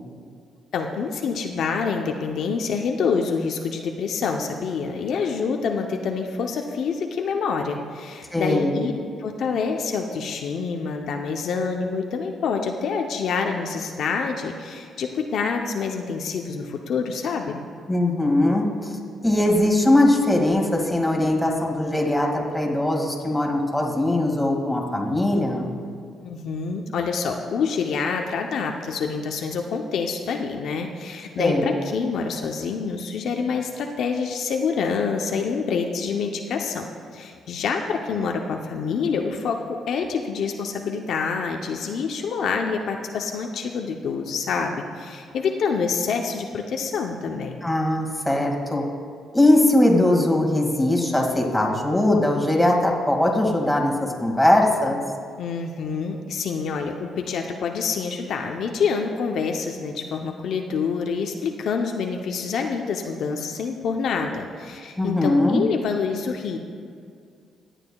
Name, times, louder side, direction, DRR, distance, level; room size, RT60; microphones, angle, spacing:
voice 1, 0.7-8.9 9.2-17.6 26.2-36.9 37.1-47.6 55.4-66.6, left 5 dB, 70° left, 3 dB, 0.7 m, -27 dB
voice 2, 8.3-8.7 17.9-19.0 19.2-25.7 31.4-31.7 47.6-48.8 49.3-55.0 65.0-65.6, left 1 dB, 5° left, -1 dB, 2.0 m, -20 dB
17.5 x 9.0 x 2.3 m, 2.2 s
cardioid pair, 90°, 0 cm